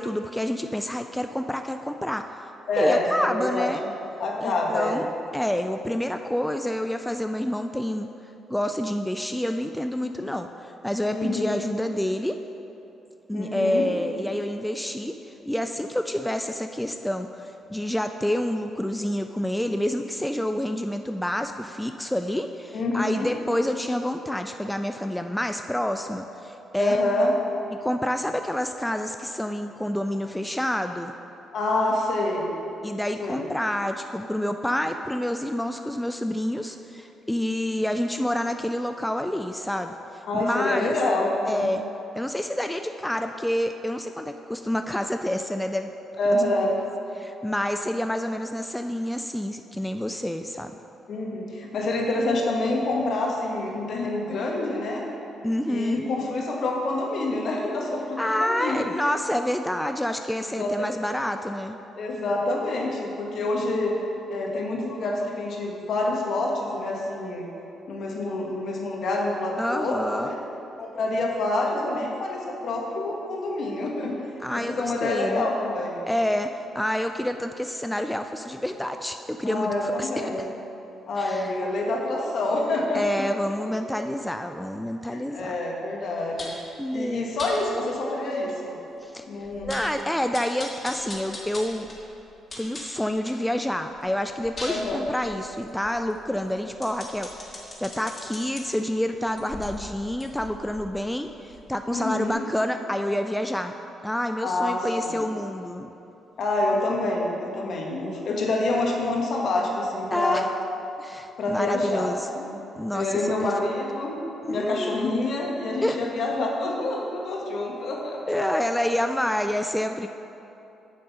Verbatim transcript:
tudo, porque a gente pensa, ai, quero comprar, quero comprar. É, e acaba, né? Acaba. Então, é, a primeira coisa, eu ia fazer, o meu irmão tem, gosta de investir, eu não entendo muito não, mas eu ia pedir a ajuda dele, uhum. é, e aí eu investi, e assim que eu tivesse essa questão de já ter um lucrozinho com ele, mesmo que seja o rendimento básico, fixo ali, uhum. aí depois eu tinha vontade de pegar a minha família mais próxima é, uhum. e comprar, sabe aquelas casas que são em condomínio fechado? Ah, sei. E daí sei. comprar, tipo, pro meu pai, pros meus irmãos, com os meus sobrinhos, e a gente morar naquele local ali, sabe? Ah, mas, é, eu não sei se daria de cara, porque eu não sei quanto é que custa uma casa dessa, né? Deve... Uhum. Mas seria mais ou menos nessa linha, assim, que nem você, sabe? Uhum. Mas seria interessante também comprar, assim, um terreno grande, né? E Uhum. construir seu próprio condomínio, né? Da sua própria Ah, família. nossa, é verdade. Eu acho que ia ser até mais Exatamente. barato, né? Exatamente, porque hoje é, tem muitos lugares que vende vários lotes, né? Assim, no mesmo, no mesmo lugar, um do lado do outro. Aham. Compraria vários ali e faria seu próprio condomínio. Ah, Essa eu é uma ideia gostei. legal também. É, ah, eu queria tanto que esse cenário real fosse de verdade. Eu queria Ah, muito eu que fosse. também. Ai, amiga, lei da atração. É, vamos mentalizar, vamos mentalizar. É verdade. E, e só isso, você só faria isso. Não. Não, é, daí, eu, assim, eu, eu tenho sonho de viajar. Aí eu acho que depois de comprar Aham. isso e tá lucrando ali, tipo, ó, Raquel, já tá aqui, seu dinheiro tá guardadinho, tá lucrando bem, tá com um salário Uhum. bacana, aí eu ia viajar. Ai, meu sonho Ah, é conhecer o sim. mundo. Ah, eu também, eu também. Eu, eu tiraria, eu acho que um ano sabático, assim, pra, pra viajar. Maravilhoso. Nossa, Pegaria o meu super feliz. marido, minha cachorrinha e a gente ia viajar todos, todos juntos. Ela ia amar, ia ser a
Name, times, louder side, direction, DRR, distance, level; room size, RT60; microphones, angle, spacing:
voice 1, 0.0-2.5 2.8-3.8 4.4-5.1 5.3-8.1 8.5-12.4 13.3-15.1 15.4-27.0 27.7-31.1 32.8-41.0 41.5-41.8 42.2-45.9 47.2-50.8 55.4-56.1 58.2-61.8 69.6-70.3 74.4-75.5 76.1-76.5 76.7-80.2 81.2-81.5 82.9-85.5 86.8-87.2 89.0-89.2 89.6-91.9 92.6-103.7 104.0-105.9 110.1-110.4 111.0-112.3 112.8-113.5 114.5-115.1 115.8-116.0 118.3-120.1, left 1 dB, 5° left, 6 dB, 0.3 m, -28 dB
voice 2, 2.7-3.7 4.2-5.1 11.1-11.7 13.3-13.9 22.7-23.3 26.8-27.3 31.5-32.5 33.2-33.5 40.2-41.7 46.2-46.8 51.1-55.1 55.7-58.9 60.6-60.9 62.0-63.9 64.3-67.5 67.9-70.4 70.8-74.2 74.5-76.0 79.4-80.5 81.1-83.4 83.9-84.0 85.1-86.5 86.9-88.8 89.3-89.8 94.7-95.0 101.9-102.4 104.4-105.3 106.4-110.4 111.4-112.6 112.9-114.2 114.5-118.5, left 2 dB, 65° left, -1 dB, 1.5 m, -27 dB
sound 1, 86.4-86.7 87.4-87.5 88.1-88.2 88.5-88.6 89.0-89.1 89.4-90.0 90.3-93.4 93.8-98.6 99.2-101.9 102.3-102.4, left 2 dB, 35° left, 1.9 m, -40 dB
7.5 x 6.6 x 5.7 m, 2.9 s
cardioid pair, 90°, 0 cm